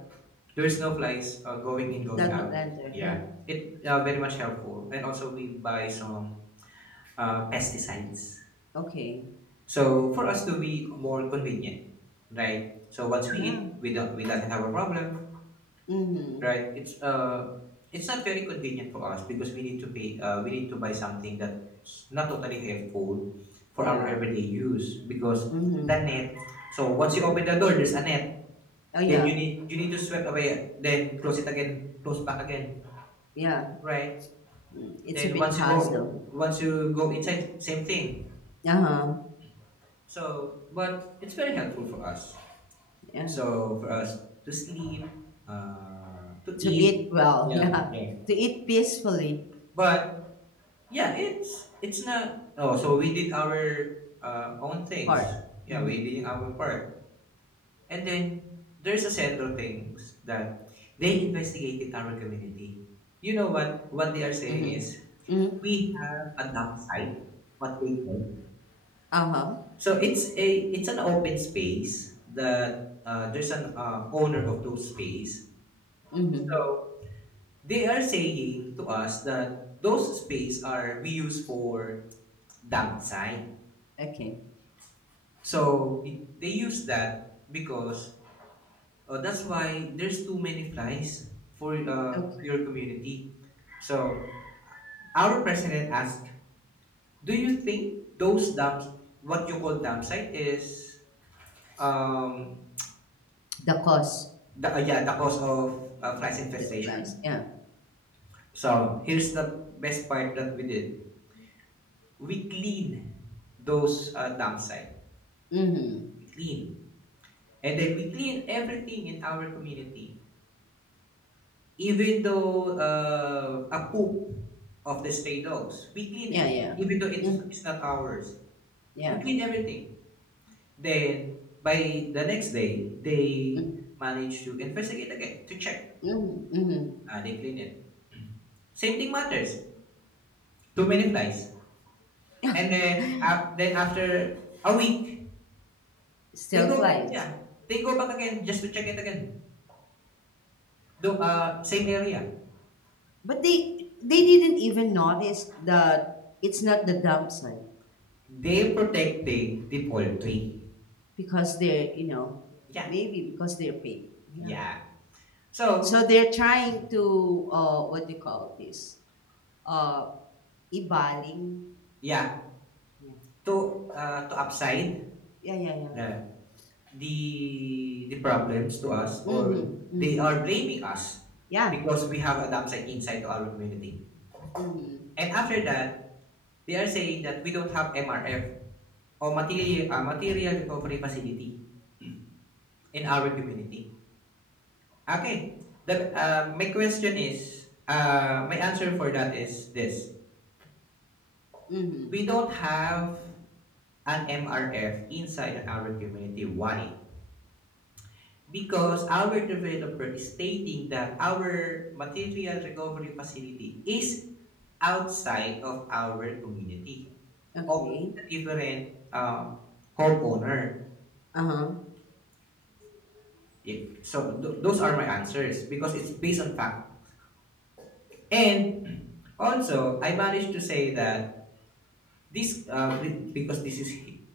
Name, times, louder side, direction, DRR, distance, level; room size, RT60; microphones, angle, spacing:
voice 1, 0.6-2.5 2.9-3.2 3.5-3.6 3.8-6.3 6.7-8.3 9.7-11.7 12.3-12.6 12.9-13.5 13.8-15.2 16.4-17.5 17.9-21.5 21.9-23.2 23.7-25.4 25.8-28.2 29.1-31.8 32.0-33.1 33.8-34.1 35.1-35.9 36.3-38.1 40.1-41.0 41.2-42.6 43.3-44.1 44.5-45.1 45.4-46.8 47.4-48.1 49.7-50.1 50.9-52.3 52.6-53.8 54.2-55.1 55.7-56.8 57.9-58.4 58.8-60.4 60.8-62.7 63.2-65.0 65.6-67.1 67.6-68.2 69.8-72.7 73.0-75.4 76.5-76.8 77.6-79.5 79.8-82.0 82.6-83.4 85.4-87.1 87.5-88.5 89.1-91.2 91.6-93.2 93.7-96.1 97.2-97.9 98.2-98.8 99.2-100.9 101.8-102.6 104.5-107.1 108.5-110.8 112.2-113.0 113.6-114.8 116.4-116.6 117.6-120.1 121.8-124.4 124.8-126.4 126.8-127.2 127.6-128.2 129.1-129.8 130.8-131.3 131.6-133.6 134.0-135.7 137.1-137.6 138.1-138.2 138.8-139.5 140.8-141.4 142.5-144.3 144.6-145.1 146.5-147.3 147.7-149.2 149.7-149.8 151.0-152.2 158.3-160.4 162.7-162.9 164.4-164.8 165.5-165.9 172.0-172.3 173.4-175.0 175.9-176.2 176.9-179.6 179.9-181.2 181.8-183.9 184.3-184.7 185.2-185.9 186.7-188.4 189.2-191.5 192.0-192.1 192.9-193.8 195.1-195.4 195.9-200.0 201.5-201.6 202.1-203.3 204.1-206.9 208.5-214.1 214.8-217.0 217.7-217.8 218.3-218.8 219.1-219.5 220.0-220.7 223.6-226.7 227.8-227.9 228.3-229.0 229.4-231.2 232.3-234.1, equal, 10° right, -3 dB, 2.6 m, -29 dB
voice 2, 2.1-3.2 8.7-9.3 13.3-13.7 15.9-16.5 23.8-24.2 25.5-25.9 28.9-29.3 33.4-33.8 34.7-36.1 38.6-39.2 43.1-43.4 46.6-47.9 48.3-49.4 55.1-55.3 55.7-56.0 64.5-64.8 65.3-65.5 69.1-69.6 76.1-76.6 84.0-84.4 92.1-92.2 103.6-104.2 106.6-107.5 111.4-111.5 115.5-116.1 126.3-126.8 127.2-127.4 129.0-129.2 133.5-133.7 136.0-137.0 142.4-142.6 143.0-143.3 146.3-147.1 153.2-153.6 154.0-156.0 156.4-157.6 161.3-162.4 162.9-164.6 165.8-168.9 169.6-170.1 170.7-171.6 173.0-173.2 175.4-176.1 179.2-180.2 181.5-181.8 184.4-185.0 201.7-202.1 217.5-218.1 221.3-221.8, left 2 dB, 70° left, 7 dB, 0.8 m, -26 dB
8.4 x 5.7 x 5.7 m, 0.75 s
head